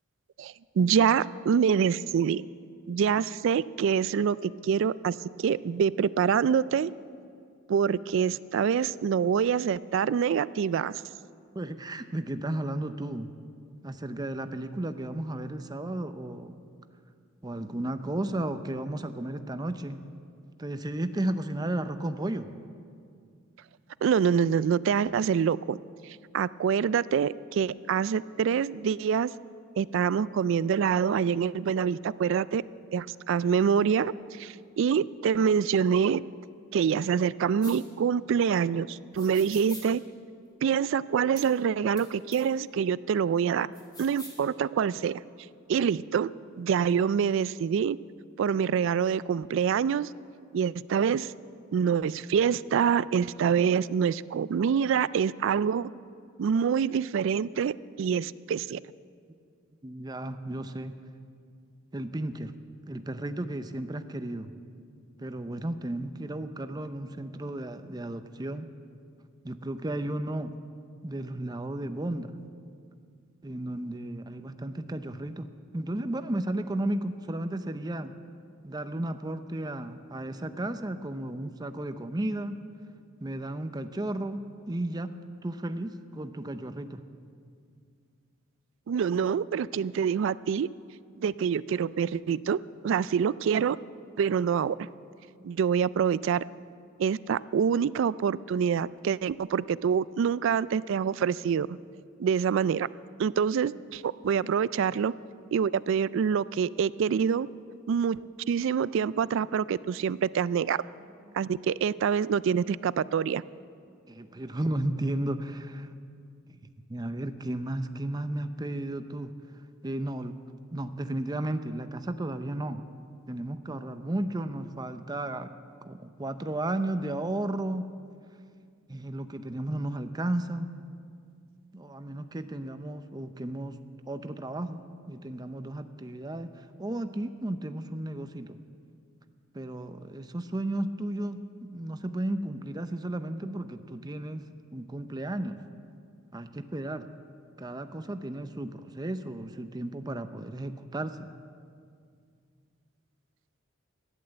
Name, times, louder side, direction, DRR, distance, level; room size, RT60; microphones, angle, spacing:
voice 1, 0.4-2.5 2.9-6.9 7.7-10.9 24.0-25.8 26.1-29.3 29.8-32.6 32.9-36.2 36.7-40.0 40.6-43.7 44.0-45.2 45.7-46.3 46.6-48.0 48.4-50.1 50.5-51.3 51.7-55.9 56.4-58.8 88.9-90.7 91.2-92.6 92.8-93.8 94.2-94.9 95.4-96.4 97.0-101.7 102.2-102.9 103.2-105.1 105.5-107.5 107.9-108.2 108.5-110.8 111.3-113.4, right 7 dB, 65° right, 19 dB, 0.3 m, -26 dB
voice 2, 11.5-13.3 13.8-16.6 17.4-20.0 20.6-22.5 59.8-61.0 61.9-62.5 62.9-64.5 65.2-68.7 69.4-70.5 71.0-72.4 73.4-75.5 75.7-78.1 78.6-82.6 83.2-85.1 85.4-87.0 101.9-102.0 111.3-111.4 114.1-115.9 116.5-116.6 116.9-119.3 119.8-120.4 120.7-122.8 123.3-125.5 125.8-127.9 128.9-130.7 131.7-133.8 134.1-138.6 139.5-145.6 146.3-147.1 147.6-151.3, right 1 dB, 20° right, 10 dB, 0.6 m, -34 dB
sound 1, 37.6-37.8 39.2-39.9 41.4-41.5 42.0-42.1 42.3-42.4 43.7-44.4, left 1 dB, 20° left, 3.0 m, -44 dB
14.0 x 11.0 x 7.8 m, 2.3 s
head